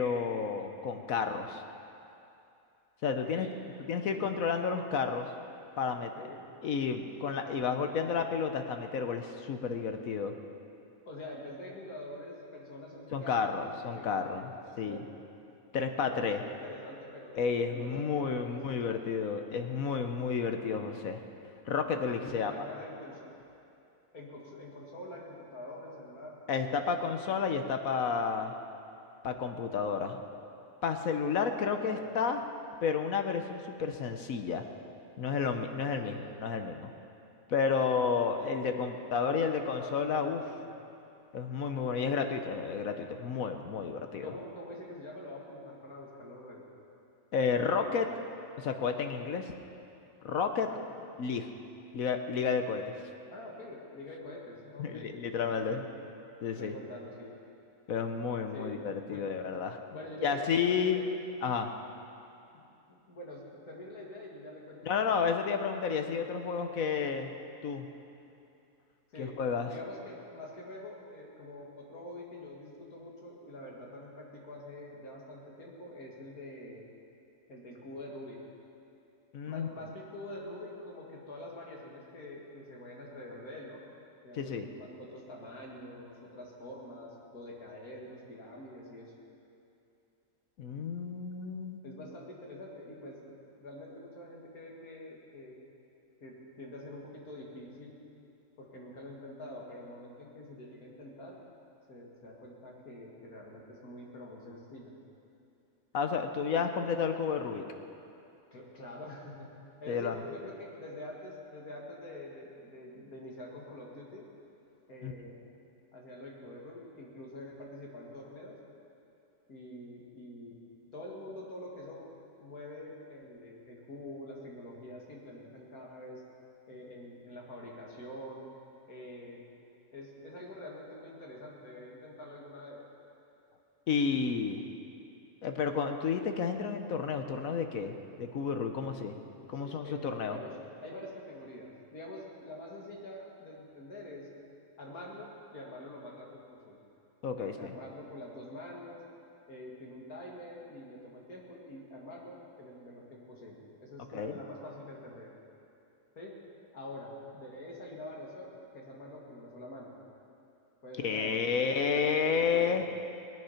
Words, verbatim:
con carros. O sea, tú tienes, tú tienes que ir controlando los carros para meter, y, con la, y vas golpeando la pelota hasta meter goles, es súper divertido. O sea, en vez de jugadores, personas son, son carros. carros, son carros, sí. tres para tres. Ey, es muy, muy divertido. Es muy, muy divertido, José. Rocket League se llama. En, en consola, en computadora, celular. Está para consola y está para pa computadora. Para celular creo que está, pero una versión súper sencilla. No es, el, no es el mismo, no es el mismo. Pero el de computadora y el de consola, uff, es muy, muy bueno. Y es gratuito, es gratuito, es muy, muy divertido. ¿Cómo dice que se llama? Lo vamos a buscar para buscarlo luego. Eh, Rocket, o sea, cohete en inglés. Rocket League, liga, liga de cohetes. Ah, ok, liga de cohetes. Okay. Literalmente, sí, sí. Pero es muy, muy sí. divertido, de verdad. Bueno, y así, ajá. Bueno, termina la idea y yo ya le cuento. No, no, no, eso te iba a preguntar, y así otros juegos que tú, sí, que juegas. Digamos que más que juego, eh, como otro hobby que yo disfruto mucho y la verdad también practico hace ya bastante tiempo, es el de el del cubo de Rubik. Mm. Más, más que el cubo de Rubik, como que todas las variaciones que, que se mueven alrededor de él, ¿no? Sí, sí. Otros tamaños, otras formas, lo de caer, las pirámides y eso. Mm. Es bastante interesante y pues realmente mucha gente cree que, que, que tiende a ser un poquito difícil porque nunca lo he intentado, pero en el momento en que se llega a intentar, se, se da cuenta que, que realmente es muy, pero muy sencillo. Ah, o sea, tú ya has completado el cubo de Rubik. Claro. Sí, es, yo creo que desde antes, desde antes de, de, de, de iniciar con Call of Duty, eh, mm. hacía lo del cubo de Rubik, incluso he participado en torneos y, y todo el mundo, todo lo que eso mueve, el, el, el cubo, las tecnologías que implementan cada vez eh, en, en la fabricación, eh, es, es algo realmente muy interesante, debe intentarlo alguna vez. Y... pero cuando tú dijiste que has entrado en torneos, ¿torneos de qué? ¿De cubo de Rubik? ¿Cómo así? ¿Cómo son esos torneos? Hay varias categorías. Digamos, la más sencilla de entender es armarlo y armarlo lo más rápido posible. Ok, sí. Armarlo con las dos manos, eh, tiene un timer y le toma el tiempo y armarlo en el menor tiempo posible. Esa es okay. la más fácil de entender. ¿Sí? Ahora, de esa hay una variación que es armarlo con una sola mano. Puedes ¿Qué?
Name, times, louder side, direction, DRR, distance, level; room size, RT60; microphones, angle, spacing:
voice 1, 0.0-1.6 3.0-3.5 3.9-5.3 5.8-6.1 6.6-10.3 13.1-15.0 15.7-16.4 17.3-21.2 21.7-22.5 26.5-28.5 29.2-30.2 30.8-32.4 32.8-34.6 35.2-36.1 36.4-36.9 37.5-40.4 41.3-44.3 47.3-48.1 48.6-49.5 50.2-50.7 51.2-51.5 51.9-52.9 54.8-55.8 56.4-56.7 57.9-59.8 60.2-61.0 61.4-61.7 64.8-67.3 67.6-67.9 69.2-69.7 79.3-79.7 84.4-84.7 90.6-91.8 105.9-107.6 109.9-110.2 115.0-115.1 133.9-134.6 135.4-139.1 139.5-140.4 147.2-147.7 154.1-154.3 161.0-162.8, left 6 dB, 70° left, 6 dB, 1.3 m, -31 dB
voice 2, 3.2-4.3 6.1-6.4 11.1-14.5 14.8-15.0 16.0-17.4 17.7-19.1 22.2-23.3 24.1-26.4 31.7-32.1 36.0-36.2 38.5-40.7 44.2-46.7 50.6-50.9 53.3-55.8 56.5-57.4 58.5-58.7 59.1-59.3 59.9-61.0 62.5-62.6 62.9-65.2 69.1-69.4 69.7-76.8 77.5-78.4 79.5-83.8 84.2-89.1 91.8-93.2 93.6-95.6 96.2-97.9 98.6-101.4 101.9-105.0 108.5-109.5 109.8-114.2 114.9-115.5 115.9-118.6 119.5-120.5 120.9-122.1 122.4-126.2 126.7-128.5 128.9-129.4 129.9-132.8 138.7-139.1 139.6-140.0 140.3-140.6 140.8-144.3 144.8-146.8 147.4-149.0 149.5-155.3 156.2-156.3 156.7-159.9 160.8-162.8, left 1 dB, 90° left, -3 dB, 2.7 m, -46 dB
19.5 x 9.5 x 5.8 m, 2.7 s
omnidirectional pair, 1.5 m